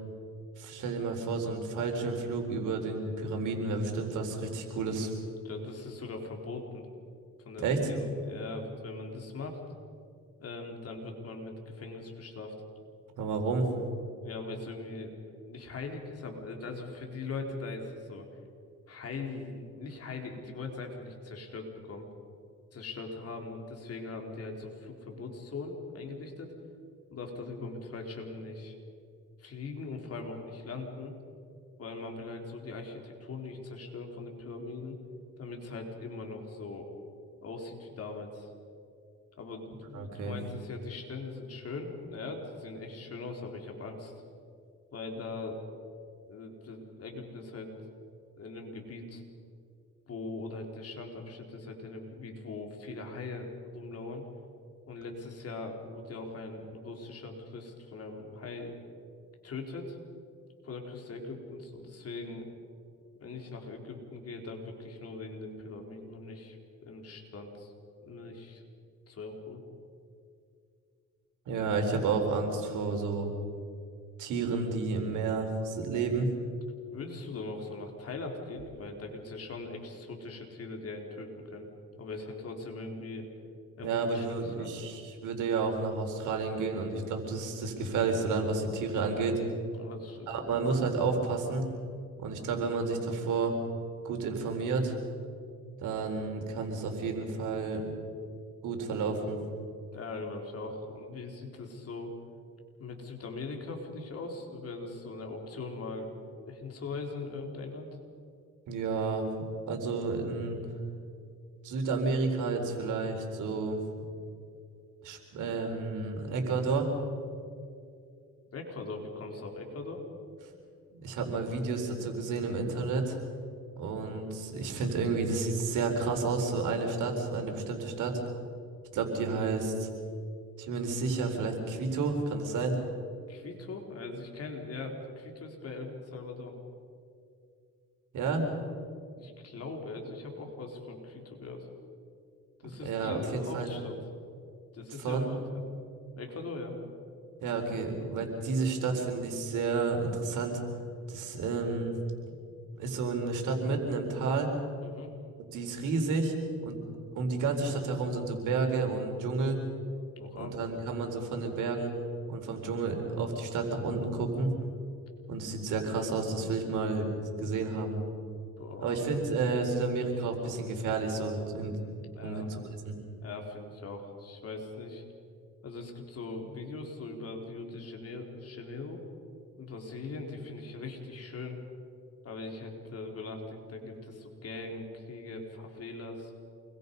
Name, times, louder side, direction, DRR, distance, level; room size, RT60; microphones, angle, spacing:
voice 1, 0.6-5.1 7.6-7.8 13.2-13.7 39.9-40.4 71.5-73.3 74.2-76.3 83.8-89.4 90.3-91.7 92.2-93.5 94.0-94.9 95.8-97.9 98.6-99.4 108.7-109.3 109.7-110.6 111.6-113.8 115.0-116.9 120.9-123.2 123.8-128.2 128.9-129.9 130.6-132.8 138.1-138.5 142.8-143.7 145.0-145.3 147.4-150.6 151.1-152.0 152.8-154.5 155.5-156.3 156.6-159.6 160.4-161.9 162.3-164.5 165.3-167.1 167.4-168.0 168.8-171.8 172.2-172.6 172.9-173.0, right 4 dB, 85° right, 3 dB, 4.1 m, -31 dB
voice 2, 5.4-6.9 7.4-9.6 10.4-12.5 14.2-15.2 15.5-18.3 18.9-22.0 22.7-26.5 27.1-28.8 29.4-31.1 31.8-35.0 35.4-36.9 37.4-38.5 39.4-44.1 44.9-45.6 46.3-47.7 48.4-49.2 50.1-54.2 54.9-58.8 59.4-60.0 60.6-62.5 63.2-67.7 68.0-68.6 69.1-69.6 76.9-81.7 82.0-83.3 83.8-84.8 89.7-90.5 99.9-102.1 102.8-107.9 118.5-120.0 133.3-136.5 139.2-141.7 142.6-144.0 144.7-145.2 145.5-145.6 146.2-146.8 154.8-155.1 160.1-160.5 168.6-169.0 172.1-172.5 173.2-175.0 175.6-179.0 179.6-181.6 182.2-186.3, left 3 dB, 50° left, 2 dB, 4.2 m, -41 dB
28.5 x 22.0 x 5.5 m, 2.3 s
cardioid pair, 90°, 30 cm